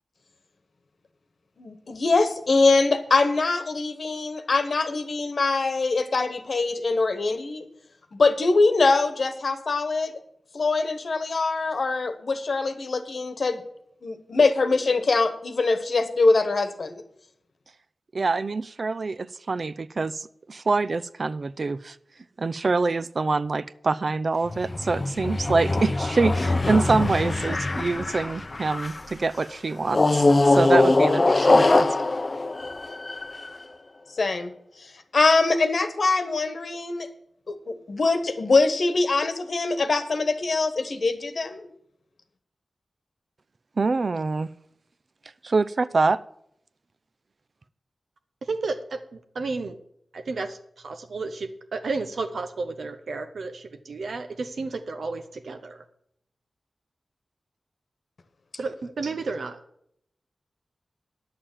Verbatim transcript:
Yes, and I'm not leaving. I'm not leaving my. It's got to be Paige and or Andy. But do we know just how solid Floyd and Shirley are, or would Shirley be looking to make her mission count, even if she has to do it without her husband? Yeah, I mean, Shirley. It's funny because Floyd is kind of a doof, and Shirley is the one like behind all of it. So it seems like she, in some ways, is using him to get what she wants. So that would be an interesting test. Same, um, and that's why I'm wondering, would would she be honest with him about some of the kills if she did do them? Hmm. Food for thought. I think that, I mean, I think that's possible that she, I think it's totally possible within her character that she would do that. It just seems like they're always together. But, but maybe they're not.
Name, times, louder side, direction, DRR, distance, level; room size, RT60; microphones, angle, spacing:
voice 1, 1.6-7.7 8.1-10.1 10.5-13.6 14.0-17.0 34.1-34.5 34.8-37.1 37.5-41.7, left 3 dB, 65° left, 8 dB, 1.2 m, -23 dB
voice 2, 18.1-22.0 22.4-31.9 43.8-44.5 45.4-46.2, right 3 dB, 50° right, 16 dB, 0.5 m, -25 dB
sound 1, 24.4-29.1 29.9-33.5, left 2 dB, 35° left, 0.6 m, -22 dB
voice 3, 48.4-49.0 49.3-49.8 50.1-55.8 58.6-59.6, right 3 dB, 80° right, 7 dB, 0.8 m, -32 dB
10.5 x 6.7 x 7.4 m, 0.73 s
wide cardioid pair, 90°, 0 cm